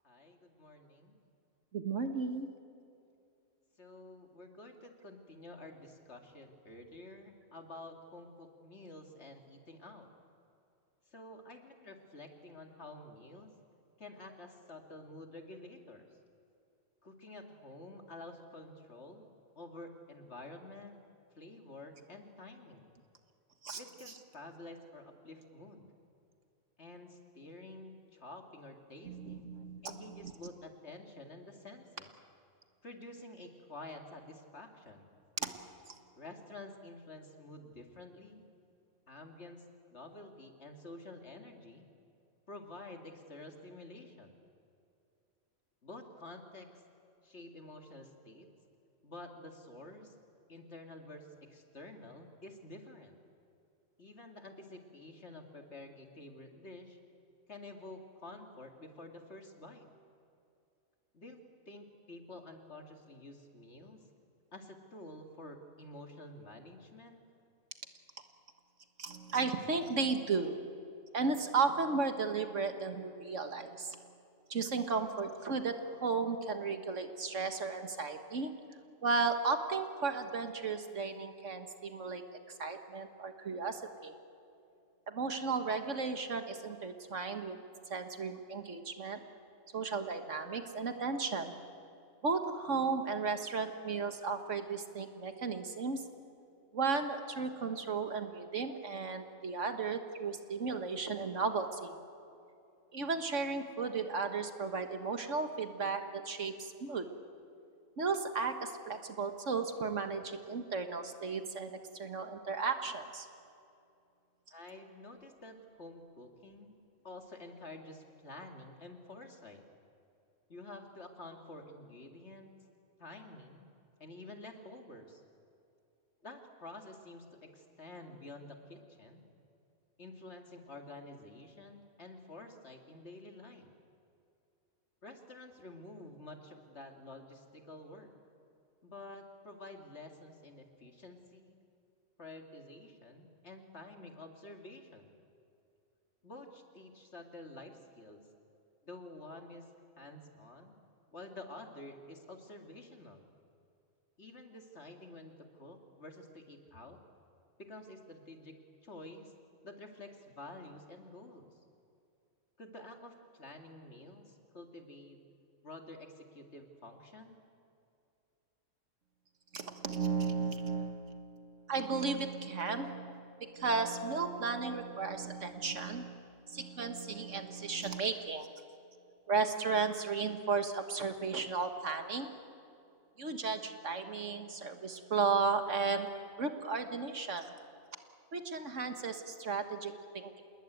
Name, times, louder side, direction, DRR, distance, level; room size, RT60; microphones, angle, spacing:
voice 1, 0.0-1.2 3.8-10.1 11.1-13.5 14.0-16.1 17.0-19.2 19.6-21.0 21.3-22.9 23.7-25.9 26.8-29.5 29.8-32.1 32.8-35.1 36.2-38.5 39.1-39.7 39.9-41.8 42.5-44.4 45.8-46.8 47.2-48.5 49.0-50.1 50.5-53.2 54.0-57.0 57.5-59.9 61.1-61.4 61.7-64.0 64.5-67.2 114.5-116.8 117.0-119.6 120.5-122.5 123.0-123.7 124.0-125.2 126.2-129.2 130.0-133.7 135.0-138.1 138.8-141.6 142.2-145.1 146.2-148.2 148.8-149.7 150.0-150.8 151.1-153.2 154.2-157.0 157.6-159.3 159.6-161.6 162.6-165.2 165.6-167.4, left 2 dB, 50° left, 4 dB, 2.6 m, -50 dB
voice 2, 1.7-2.5 23.6-24.1 29.0-30.3 35.4-35.6 69.0-70.7 71.1-74.0 74.5-78.5 79.0-82.2 82.6-84.1 85.1-87.6 87.9-89.2 89.7-91.5 92.2-96.0 96.7-102.0 102.9-107.1 108.0-113.3 169.5-178.5 179.3-182.3 183.2-186.1 186.4-187.5 188.3-190.4, right 4 dB, 60° right, 7 dB, 1.8 m, -34 dB
27.5 x 20.5 x 9.3 m, 2.5 s
omnidirectional pair, 1.4 m